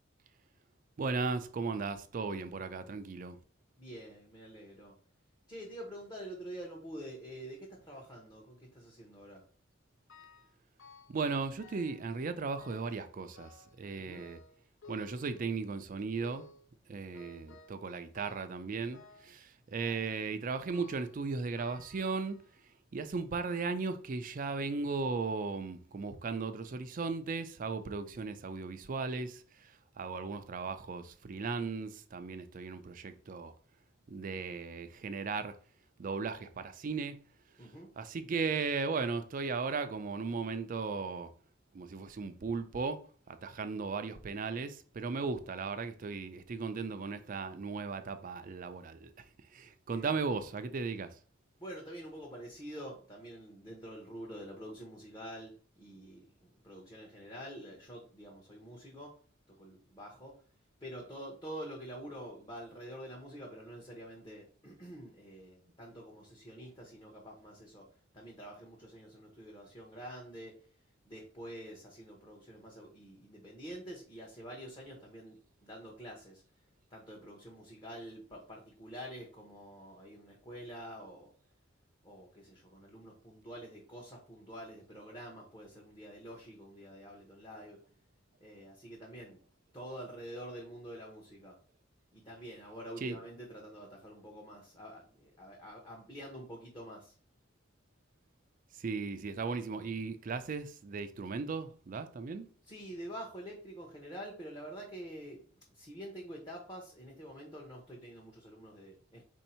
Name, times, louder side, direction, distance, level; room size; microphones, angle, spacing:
voice 1, 1.0-3.4 11.1-14.4 14.9-16.5 16.9-22.4 22.9-33.5 34.1-35.6 36.0-37.2 38.0-41.3 41.7-51.2 93.0-93.2 98.7-102.5, right 4 dB, 45° right, 0.4 m, -36 dB
voice 2, 3.8-5.0 5.5-9.5 14.0-14.2 37.6-37.9 49.9-50.2 51.6-59.2 59.5-60.4 60.8-70.7 71.0-76.4 76.9-81.3 82.0-87.8 88.4-89.4 89.7-91.6 92.1-97.2 102.7-105.4 105.7-109.2, equal, 20° left, 0.9 m, -47 dB
sound 1, 10.1-10.5 10.8-12.1 12.6-13.0 13.3-13.8 14.1-15.8 16.2-16.7 17.1-17.8 18.2-18.6 18.9-19.4 19.8-20.3 20.7-21.2 21.6-22.6 23.3-23.4 24.2-24.3 24.7-24.8, left 4 dB, 70° left, 0.8 m, -56 dB
4.3 x 2.7 x 4.3 m
head